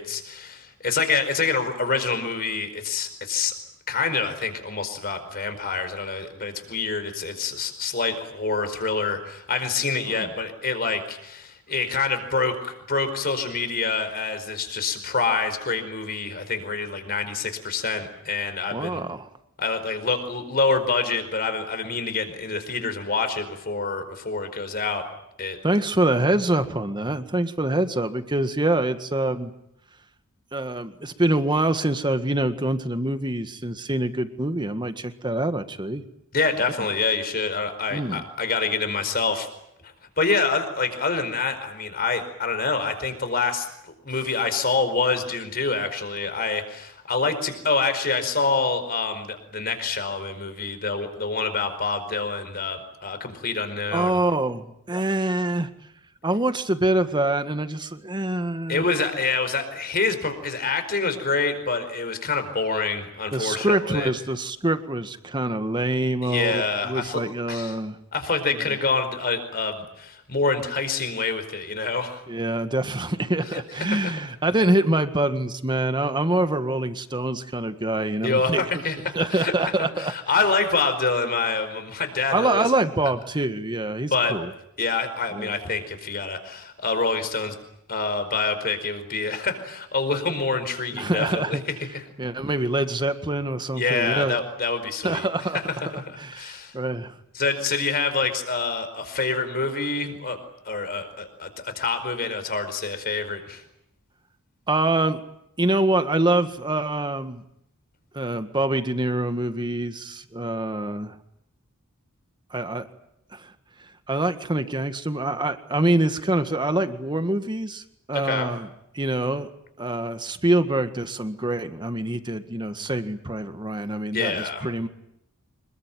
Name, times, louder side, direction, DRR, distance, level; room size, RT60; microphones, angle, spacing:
voice 1, 0.0-3.5 3.9-19.0 19.6-25.0 25.4-25.6 36.3-39.5 39.8-43.7 44.0-54.2 58.7-64.1 66.2-67.2 67.5-67.7 68.1-72.2 73.5-73.6 73.9-74.1 78.2-79.5 79.8-82.7 84.1-84.4 84.8-87.6 87.9-92.0 93.7-95.3 95.5-96.7 97.3-100.4 100.6-103.6 118.1-118.5 124.1-124.7, left 4 dB, 45° left, 9 dB, 4.9 m, -26 dB
voice 2, 18.7-19.3 25.6-29.5 30.5-36.0 37.9-38.2 53.9-55.7 56.2-58.8 63.3-68.0 72.3-78.6 79.1-80.1 82.3-84.5 85.3-85.5 90.9-91.6 92.2-94.4 95.0-95.6 96.2-97.1 104.7-105.2 105.6-107.4 108.1-111.1 112.5-112.9 113.3-113.5 114.1-118.7 118.9-119.5 119.8-124.9, right 1 dB, 20° right, 10 dB, 1.7 m, -25 dB
26.5 x 22.0 x 9.1 m, 0.81 s
head